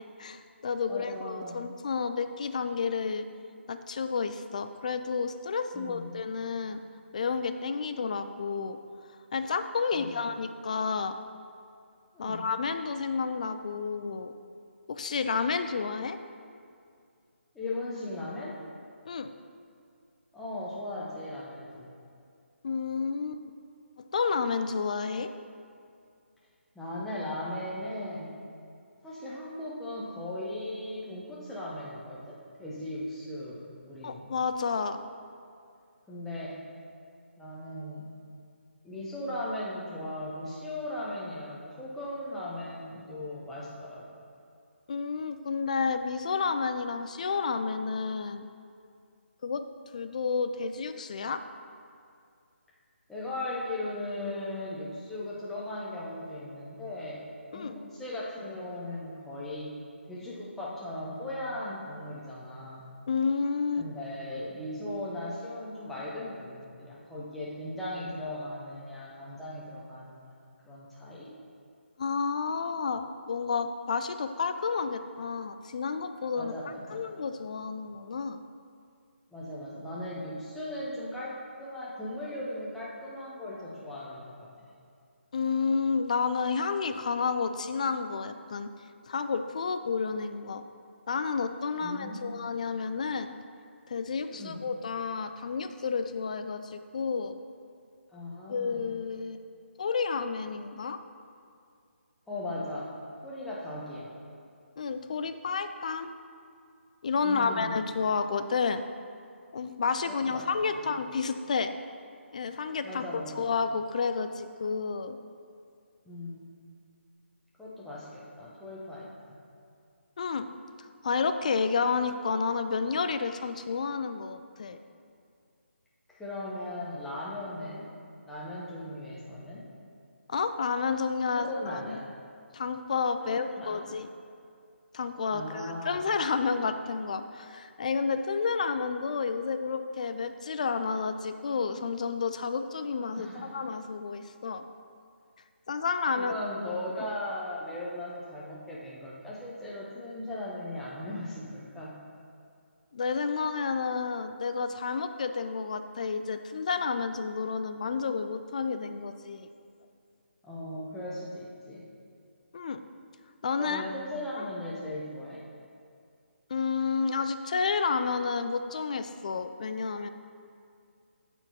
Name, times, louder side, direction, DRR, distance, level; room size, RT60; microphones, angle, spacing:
voice 1, 0.2-3.3 3.7-6.8 7.1-8.8 9.3-11.2 12.2-14.3 14.9-16.2 19.1-19.3 22.6-23.4 24.1-25.3 34.0-35.0 44.9-48.4 49.4-49.6 49.9-51.4 57.5-57.8 63.1-63.9 72.0-76.5 76.9-78.4 85.3-88.7 89.1-90.6 91.1-93.3 93.9-97.4 98.5-99.4 99.8-101.0 104.8-106.1 107.0-108.8 109.5-111.7 112.3-115.2 120.2-120.5 120.8-124.8 130.3-132.0 132.5-134.1 134.9-144.6 145.7-146.4 152.9-159.5 162.5-162.8 163.4-163.8 164.4-164.5 166.5-170.1, left 5 dB, 35° left, 9 dB, 0.4 m, -30 dB
voice 2, 0.9-1.6 5.7-6.1 9.9-10.3 12.1-12.4 17.5-18.6 20.3-21.9 26.7-28.4 29.0-34.3 36.1-36.6 37.4-38.0 38.8-44.1 53.1-57.2 57.5-59.7 60.1-62.8 63.8-71.3 76.3-77.0 79.3-84.5 91.8-92.4 94.3-94.6 98.1-98.9 102.3-102.9 103.2-104.1 107.2-107.8 110.1-110.5 110.7-111.0 112.8-113.5 116.0-116.4 117.6-119.3 126.1-127.8 128.3-129.6 131.3-132.0 133.2-133.8 135.3-136.0 143.1-143.5 146.2-151.9 160.4-161.8 163.6-165.4, left 1 dB, 5° left, -7 dB, 1.0 m, -38 dB
13.0 x 4.5 x 4.2 m, 2.3 s
figure-of-eight pair, 150°, 7 cm